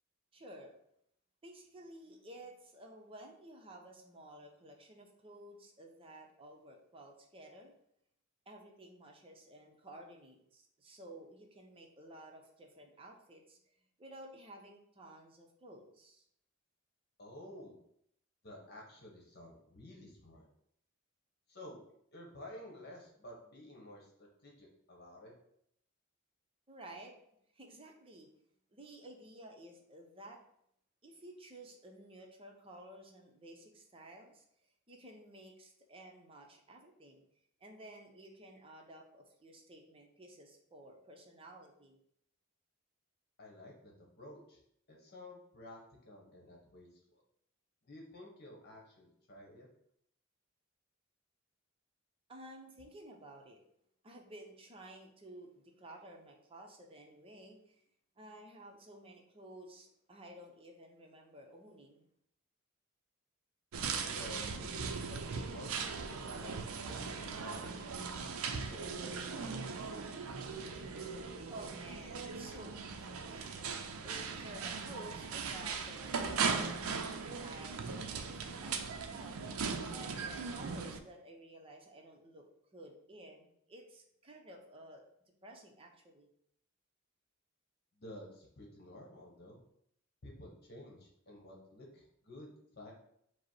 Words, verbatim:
Sure. Basically, it's uh, when you have a smaller collection of clothes that all work well together, everything matches and coordinates, so you can make a lot of different outfits without having tons of clothes. Oh, that actually sounds really smart. So, you're buying less but being more strategic about it? Right? Exactly. The idea is that if you choose a neutral colors and basic styles, you can mix and match everything. And then you can add up a few statement pieces for personality. I like that approach. It sounds practical and not wasteful. Do you think you'll actually try it? I'm thinking about it. I've been trying to declutter my closet anyway. I have so many clothes I don't even remember owning. Well, decluttering is important. It's like having a clean slate every day. Oh, and also, if there are clothes that don't fit, I can pick them up. And others that I realize I don't look good in. It's kind of uh, depressing, actually. That's pretty normal though. People change and what look good fi-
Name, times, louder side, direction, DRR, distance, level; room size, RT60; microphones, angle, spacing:
voice 1, 0.3-0.7 1.4-7.7 8.5-13.6 14.0-16.2 26.7-27.2 27.5-28.3 28.7-30.4 31.0-34.4 34.9-37.2 37.6-42.0 52.3-53.6 54.0-57.8 58.2-62.1 71.4-73.7 74.0-76.8 77.2-79.4 79.9-82.4 82.7-85.1 85.4-86.3, right 1 dB, 25° right, 1 dB, 0.7 m, -53 dB
voice 2, 17.2-17.8 18.4-20.4 21.5-21.8 22.1-25.3 43.4-44.6 44.9-45.8 46.0-47.2 47.9-49.7 63.9-65.8 66.1-68.0 68.5-69.3 88.0-89.6 90.2-92.9, left 1 dB, 50° left, -1 dB, 1.0 m, -52 dB
alcohol store - cash register, 63.7-81.0, right 5 dB, 80° right, 0.5 m, -39 dB
5.1 x 2.1 x 4.3 m, 0.71 s
head